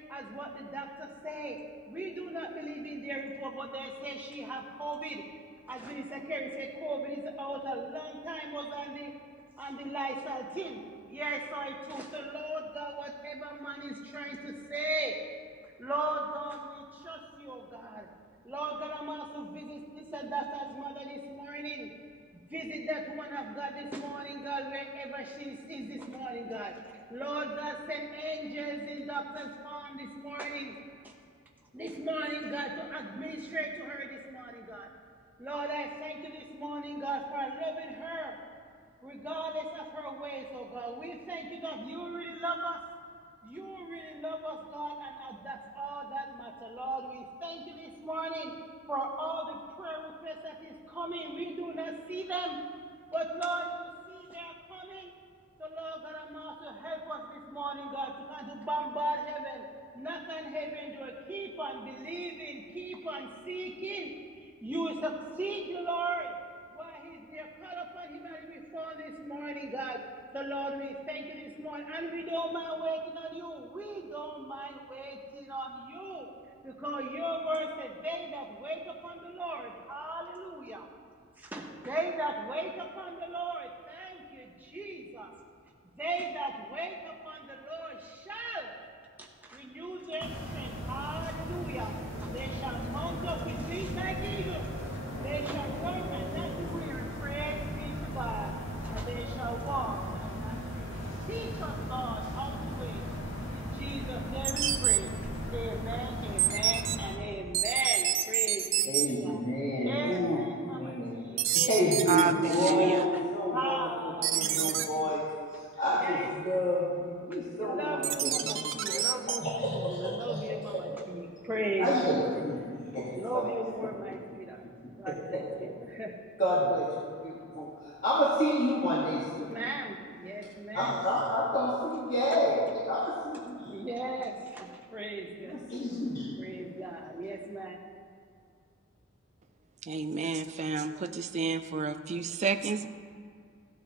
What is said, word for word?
as what the doctor say. We do not believe in their report, but they say she have COVID. As Minister Kerry said, COVID is out a long time was on the on the lifestyle team. Yes, I too. So Lord God, whatever man is trying to say, Lord God, we trust you, God. Lord God, I'm also visit this and that mother this morning. Visit that woman of God this morning, God, wherever she is this morning, God. Lord God, send angels in Doctor's Farm this morning. This morning, God, to administrate to her this morning, God. Lord, I thank you this morning, God, for loving her, regardless of her ways, oh God. We thank you, God, you really love us. You really love us, God, and that's all that matters, Lord. We thank you this morning for all the prayer requests that is coming. We do not see them, but Lord, you see they are coming. So Lord God, I'm also help us this morning, God, to kind of bombard heaven, knock on heaven door, keep on believing, keep on seeking. You succeed, you Lord. While he's there, call upon him and we fall this morning, God. So Lord, we thank you this morning, and we don't mind waiting on you. We don't mind waiting on you, because your word said, they that wait upon the Lord, hallelujah. They that wait upon the Lord, thank you, Jesus. They that wait upon the Lord shall renew their strength, hallelujah. They shall mount up with wings like eagles. They shall run and not be weary, praise be to God, and they shall walk. Teach us, Lord, how to wait. In Jesus' name we pray. Amen, amen, and amen. Praise God. Amen. Hallelujah. Love you, Mama T. Praise God. Love you for my sweetheart. God bless you. God bless you, beautiful. I'm going to see you one day soon. Ma'am. Yes, ma'am. I'm, I'm going to see you. Yes. I'm going to see you. Yes. Praise God. Praise God. Yes, ma'am. Amen, fam. Put this in for a few seconds.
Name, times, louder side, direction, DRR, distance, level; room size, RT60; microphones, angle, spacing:
voice 1, 0.1-1.6 1.9-5.2 5.7-9.1 9.6-15.1 15.8-18.1 18.4-21.9 22.3-30.8 31.0-31.1 31.7-34.9 35.4-38.4 39.0-42.8 43.4-48.5 48.9-52.6 53.1-55.1 55.6-59.6 59.9-64.1 64.6-66.4 66.7-70.0 70.3-76.3 76.6-80.9 81.4-85.3 86.0-88.7 89.2-98.5 98.8-103.0 103.5-105.1 105.5-109.4 109.9-113.2 113.5-115.1 115.9-116.3 117.5-122.4 123.1-124.7 125.0-126.1 129.5-131.0 133.7-135.6 136.4-137.8, right 2 dB, 10° right, -1 dB, 1.2 m, -38 dB
sound 1, 90.2-107.1, equal, 80° left, 2.1 m, -37 dB
sound 2, 104.4-105.0 106.4-107.0 107.5-109.1 111.4-112.2 114.2-114.9 118.0-119.4, right 13 dB, 80° right, 0.7 m, -27 dB
voice 2, 108.9-110.4 110.7-111.2 111.5-115.2 115.5-118.5 118.9-119.0 119.4-120.4 121.8-123.5 125.1-125.4 126.4-126.9 127.2-129.4 130.7-132.6 132.9-133.7 135.4-136.3, equal, 40° left, -8 dB, 2.0 m, -29 dB
voice 3, 112.1-113.1 139.8-142.9, right 5 dB, 35° right, 9 dB, 0.4 m, -30 dB
16.5 x 9.5 x 3.1 m, 2.2 s
head